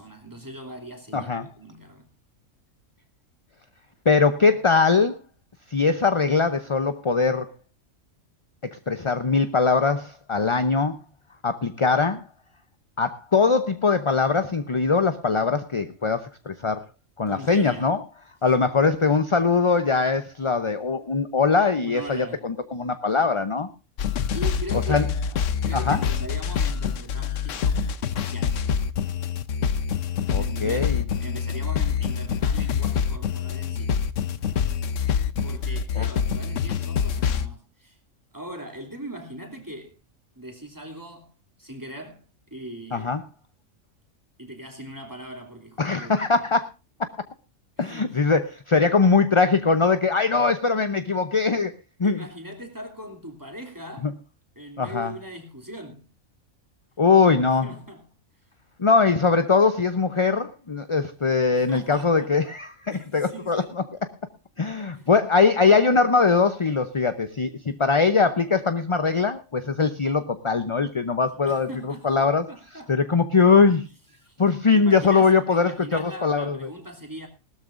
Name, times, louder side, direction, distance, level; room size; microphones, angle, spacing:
voice 1, 0.0-2.1 17.3-17.9 21.8-22.5 24.3-25.1 25.6-28.6 30.3-33.9 35.4-38.0 38.3-40.0 40.4-41.3 41.6-42.2 42.5-43.2 44.4-46.1 47.8-48.2 52.0-54.1 54.5-56.0 57.4-58.0 61.5-62.3 62.9-63.7 64.9-65.1 71.3-73.2 74.2-74.4 74.7-77.3, equal, 15° right, 2.9 m, -40 dB
voice 2, 1.1-1.5 4.0-5.2 5.7-7.5 8.6-11.0 11.4-12.2 13.0-16.8 17.2-18.0 18.4-23.7 24.9-25.1 25.7-26.0 30.3-31.0 36.0-36.1 42.9-43.2 45.8-46.7 47.8-51.7 52.0-52.2 54.0-54.1 54.8-55.1 57.0-57.7 58.8-63.8 64.6-71.7 72.0-72.5 72.9-73.9 74.4-76.6, left 4 dB, 30° left, 0.6 m, -21 dB
sound 1, 24.0-37.5, left 7 dB, 70° left, 1.2 m, -25 dB
19.5 x 13.0 x 2.5 m
omnidirectional pair, 1.4 m